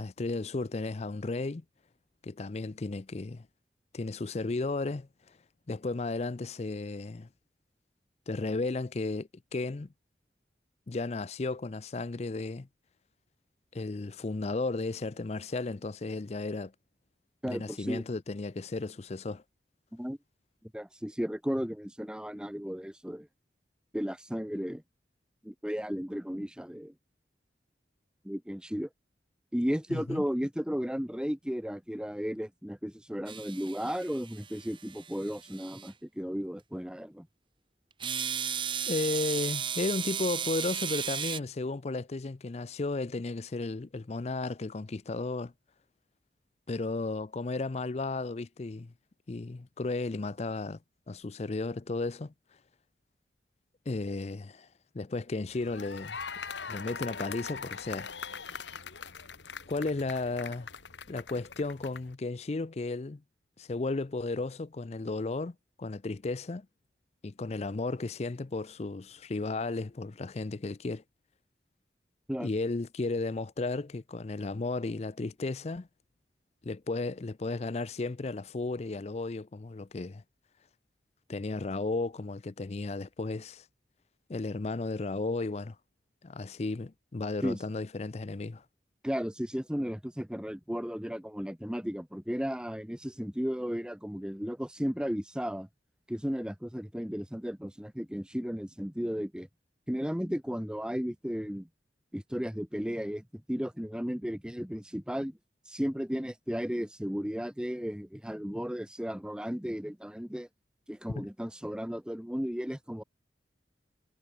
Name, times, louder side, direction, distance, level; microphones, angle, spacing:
voice 1, 0.0-1.6 2.2-3.5 3.9-5.1 5.7-7.3 8.3-9.9 10.9-12.7 13.7-16.7 17.4-19.4 29.9-30.2 38.9-45.5 46.7-48.9 49.3-50.8 51.1-52.3 53.9-54.7 54.9-56.2 56.7-58.5 59.7-60.7 61.1-63.2 63.6-66.7 67.2-71.0 72.4-75.9 76.6-80.2 81.3-83.7 84.3-85.8 86.2-88.6 111.1-111.3, left 3 dB, 35° left, 0.5 m, -34 dB
voice 2, 17.4-18.0 19.9-20.2 20.7-23.3 23.9-24.8 25.4-26.9 28.2-28.9 29.5-37.3 72.3-72.5 87.4-87.6 89.0-95.7 96.1-99.5 99.9-101.7 102.1-105.4 105.6-110.5 110.9-113.0, equal, 5° right, 0.9 m, -34 dB
sound 1, 33.3-35.9 38.0-41.4, right 8 dB, 30° right, 1.3 m, -35 dB
sound 2, 55.5-62.1, left 5 dB, 85° left, 2.1 m, -42 dB
head